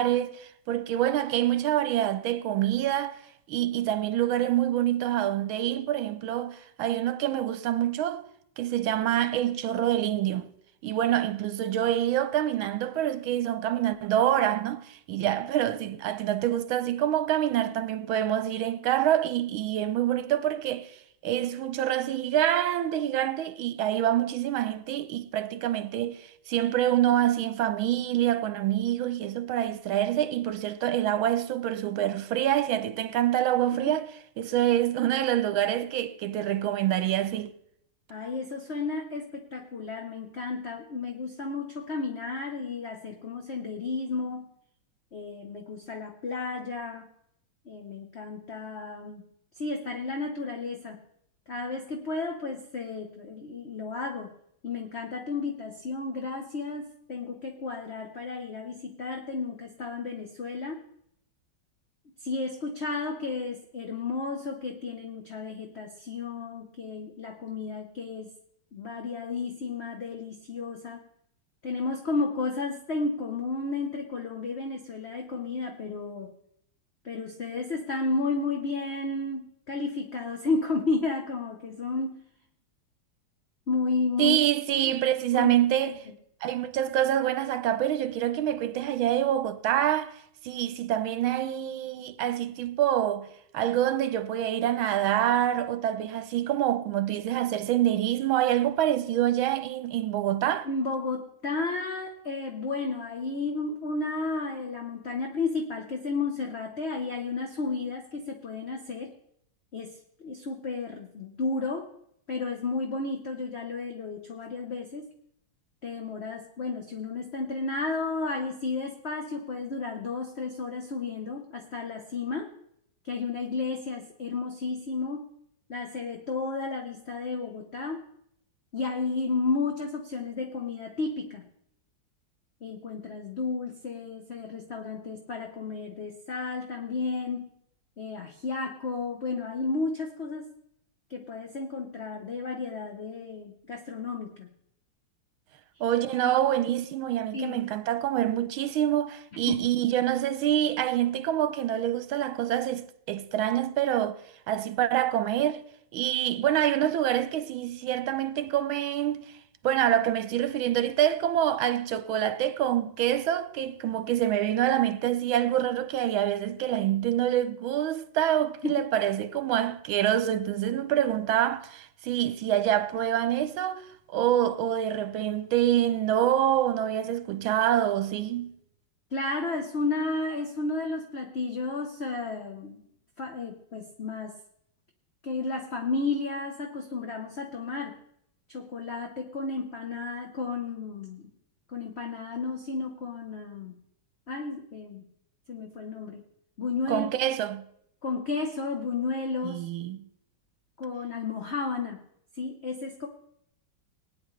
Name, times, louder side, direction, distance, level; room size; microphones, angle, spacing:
voice 1, 0.0-3.2 3.5-8.2 8.6-10.5 10.8-20.9 21.2-34.1 34.4-37.5 84.2-85.9 86.4-90.1 90.4-93.3 93.5-100.7 145.8-154.2 154.5-155.6 155.9-159.2 159.6-178.5 196.9-197.6 199.4-200.0, right 12 dB, 80° right, 1.5 m, -26 dB
voice 2, 38.1-44.5 45.1-47.1 47.6-49.2 49.5-51.0 51.5-54.3 54.6-60.8 62.2-68.3 68.7-71.0 71.6-76.3 77.0-82.2 83.7-84.4 84.8-84.9 85.3-85.6 85.8-85.9 100.6-109.1 109.7-111.9 112.3-115.1 115.8-122.5 123.0-125.2 125.7-128.0 128.7-131.4 132.6-137.6 138.0-140.5 141.1-144.5 146.2-146.3 147.3-147.6 149.5-149.6 168.6-168.8 179.1-182.8 183.2-184.3 185.2-188.0 188.5-191.3 191.7-193.7 194.3-195.0 195.5-196.2 196.6-197.3 198.0-199.7 200.8-202.0 202.3-203.1, left 3 dB, 40° left, 1.0 m, -32 dB
20.0 x 9.9 x 3.3 m
omnidirectional pair, 2.2 m